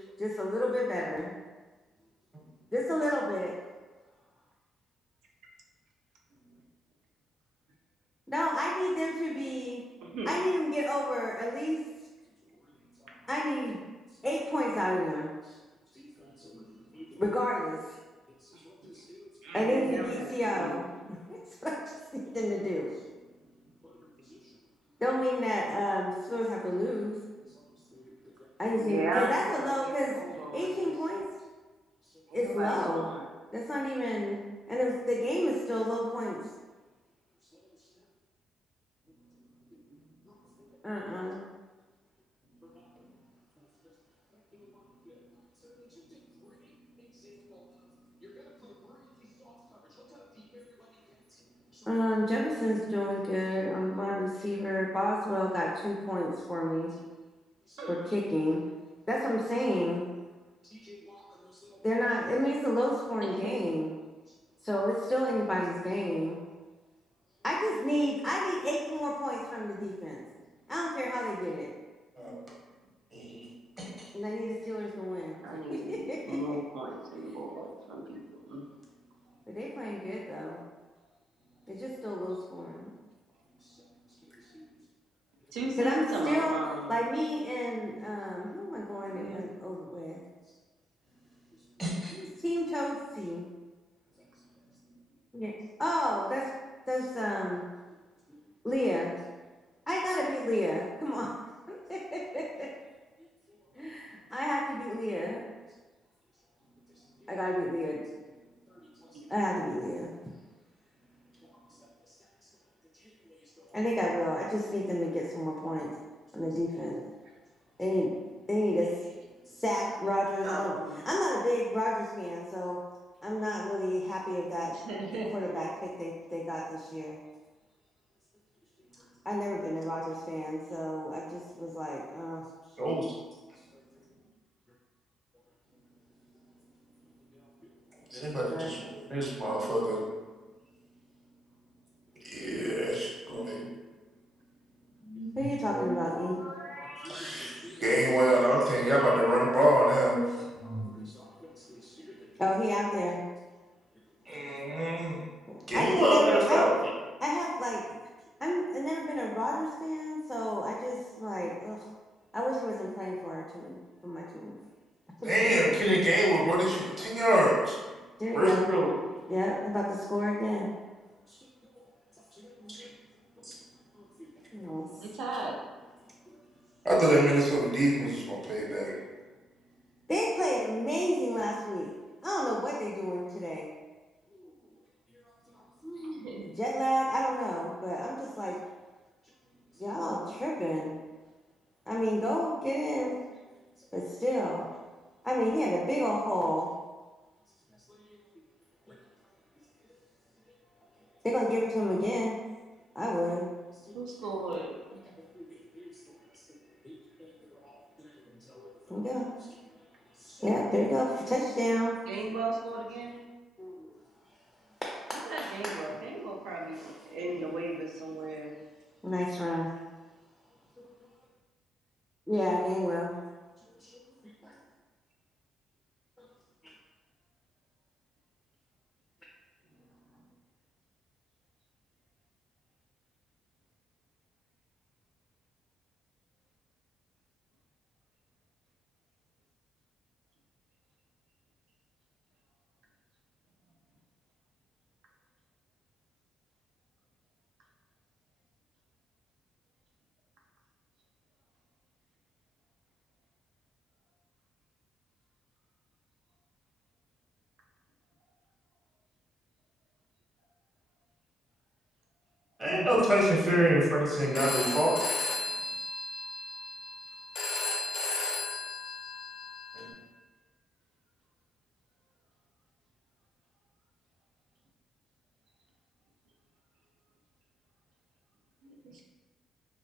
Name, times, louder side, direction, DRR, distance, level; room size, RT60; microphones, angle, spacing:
voice 1, 0.2-1.3 2.7-3.6 8.3-9.8 10.3-11.8 13.3-13.8 14.2-15.5 15.9-16.6 16.9-17.8 18.4-19.3 19.5-21.8 22.1-22.9 23.8-23.9 24.2-24.5 25.0-27.2 27.9-30.1 30.5-31.2 32.3-33.1 33.5-34.4 34.7-36.4 40.3-41.4 42.6-42.7 44.6-44.7 45.1-45.2 46.4-46.5 47.2-47.6 48.2-49.0 49.4-49.8 50.1-50.4 51.3-51.4 51.7-56.9 57.7-58.6 59.1-60.1 60.7-61.2 61.5-63.9 64.6-66.4 67.4-70.2 70.7-71.7 74.1-76.6 77.2-77.4 79.5-80.6 81.7-82.9 83.6-83.8 84.5-84.7 85.8-86.6 86.9-90.2 92.1-93.5 95.3-95.5 95.8-96.5 96.9-97.7 98.3-98.4 98.6-99.1 99.9-101.3 101.7-102.7 103.5-105.4 107.2-108.0 108.7-110.1 113.6-115.9 116.3-117.0 117.8-118.1 118.5-118.9 119.6-120.7 121.1-122.8 123.2-124.7 125.3-127.2 129.3-132.4 133.7-133.8 138.5-138.7 145.4-146.4 147.0-147.8 150.6-153.2 155.5-156.7 157.2-157.8 158.4-161.8 162.3-163.8 164.0-164.5 165.2-165.3 168.2-168.7 169.3-170.7 171.3-171.4 172.3-172.9 174.0-174.9 176.3-176.4 178.4-178.7 180.1-181.9 182.2-183.7 184.4-184.5 185.8-186.3 186.6-188.6 189.8-191.0 191.9-193.2 193.9-194.7 195.2-196.7 197.9-198.2 198.9-199.0 201.2-202.4 203.0-203.5 203.9-204.0 205.3-205.9 206.8-208.1 208.4-209.6 210.2-212.0 213.6-213.9 214.8-215.8 219.0-219.7 222.3-223.1 223.8-224.0 224.4-224.5 226.2-226.3, equal, 10° left, -3 dB, 0.4 m, -32 dB
voice 2, 10.0-10.3 18.5-18.6 19.4-21.1 28.8-30.9 32.3-33.3 57.8-58.0 63.2-63.7 75.4-78.2 78.5-78.7 85.5-86.9 89.1-89.5 120.4-121.0 124.7-125.8 175.0-175.6 186.0-186.5 203.9-205.1 212.1-213.2 215.1-218.5 278.6-279.1, right 2 dB, 85° right, 0 dB, 0.4 m, -37 dB
voice 3, 73.1-73.5 73.8-73.9 91.8-92.2 132.8-133.1 138.1-140.0 142.3-143.7 146.3-146.4 147.1-147.5 147.8-150.2 154.3-155.2 155.7-156.7 165.2-167.8 168.3-168.9 172.7-172.8 173.4-173.5 176.8-179.0 262.6-265.0 269.7-269.8, right 1 dB, 25° right, -5 dB, 0.8 m, -26 dB
sound 1, 145.0-151.3, equal, 65° right, 0.9 m, -40 dB
Telephone, 264.4-269.9, left 3 dB, 70° left, 0.4 m, -34 dB
2.5 x 2.0 x 2.6 m, 1.2 s
cardioid pair, 90°, 0 cm